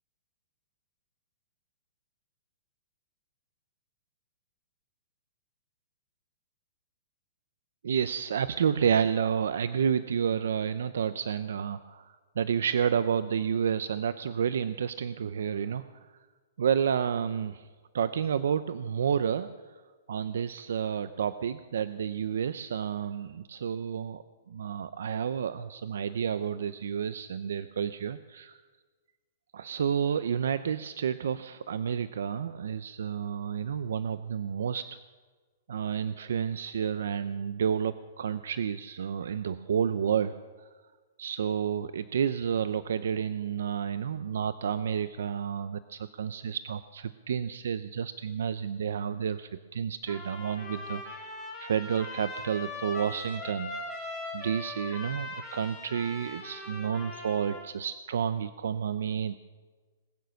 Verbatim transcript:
Yes, absolutely. I'll uh, agree with your uh, you know thoughts and uh, that you shared about the U S, and that's really interesting to hear. You know, well, um, talking about more uh, on this uh, topic that the U S. Um, so uh, I have uh, some idea about this U S and their culture. So United States of America is uh, you know one of the most uh, influential and developed countries uh, in the whole world. So it is uh, located in uh, you know North America. That's uh, consist of fifteen states. Just imagine they have their fifteen state along with the federal capital, that's the Washington D C. You know the country is known for its strong economy,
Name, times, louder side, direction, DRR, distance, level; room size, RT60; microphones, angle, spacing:
voice 1, 7.8-16.1 16.6-17.7 17.9-19.8 20.1-24.2 24.5-28.6 29.5-35.0 35.7-40.7 41.2-53.7 54.3-59.4, right 8 dB, 70° right, 13 dB, 0.5 m, -30 dB
Trumpet, 50.1-57.7, left 3 dB, 5° left, 2.4 m, -40 dB
20.0 x 9.4 x 6.4 m, 1.4 s
hypercardioid pair, 180°, 0 cm